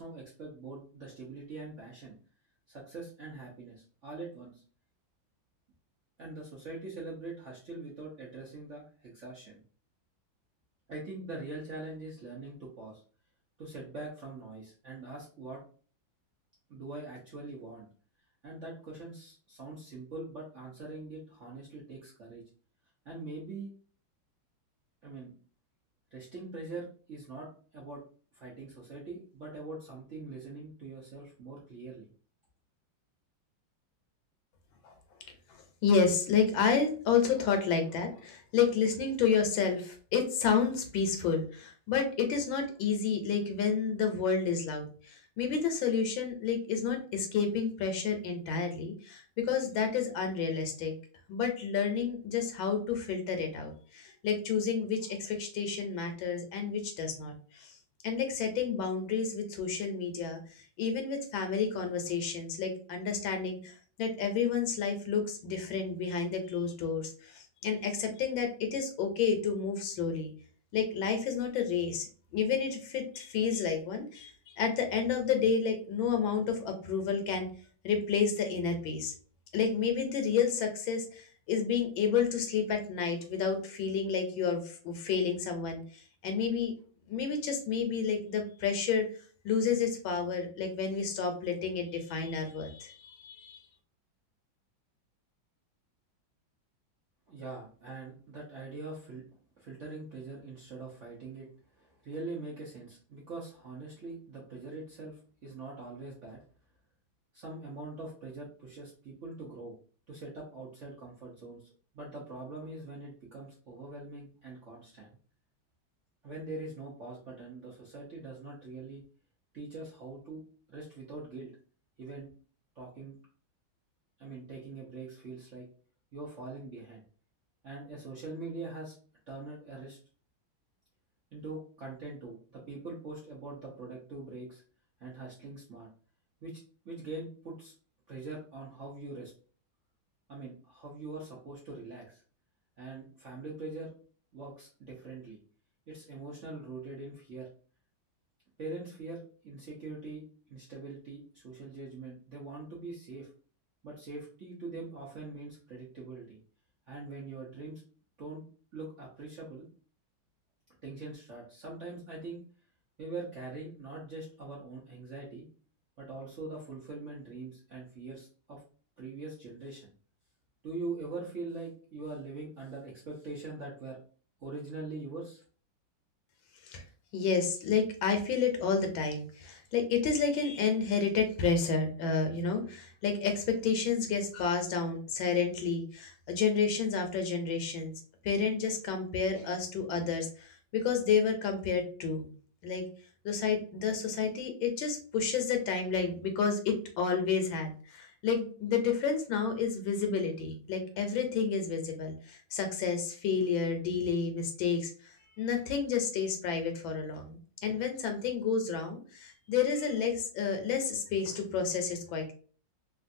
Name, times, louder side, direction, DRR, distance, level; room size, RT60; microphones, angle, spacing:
voice 1, 0.0-2.1 2.7-4.6 6.2-9.6 10.9-13.0 13.6-15.6 16.7-17.9 18.4-22.4 23.0-23.7 25.0-25.3 26.1-28.0 28.3-32.1 97.3-99.2 99.6-101.5 101.7-106.4 107.3-109.7 110.1-111.7 111.9-115.1 116.2-119.0 119.5-120.4 120.7-121.5 122.0-122.3 122.8-123.1 124.2-125.7 126.1-127.0 127.6-128.9 129.3-130.0 131.3-134.6 135.0-135.9 136.4-137.7 138.1-139.3 140.3-142.2 142.8-143.9 144.3-145.4 145.9-147.5 148.6-153.3 153.8-156.4 156.9-157.8 158.2-158.4 158.7-159.7 160.8-162.4 163.0-165.5 166.0-168.6 169.0-169.9 170.6-174.0 174.4-175.4, right 3 dB, 65° right, -5 dB, 0.7 m, -43 dB
voice 2, 35.8-50.9 51.3-57.7 58.0-63.7 64.0-70.3 70.7-72.0 72.3-74.3 74.6-77.5 77.8-79.1 79.5-85.8 86.2-86.7 87.1-89.0 89.4-93.6 176.6-176.8 177.1-187.9 188.2-192.3 192.6-192.8 193.2-204.9 205.4-212.3, left 6 dB, 80° left, 5 dB, 1.4 m, -30 dB
3.3 x 2.4 x 2.5 m, 0.42 s
omnidirectional pair, 2.2 m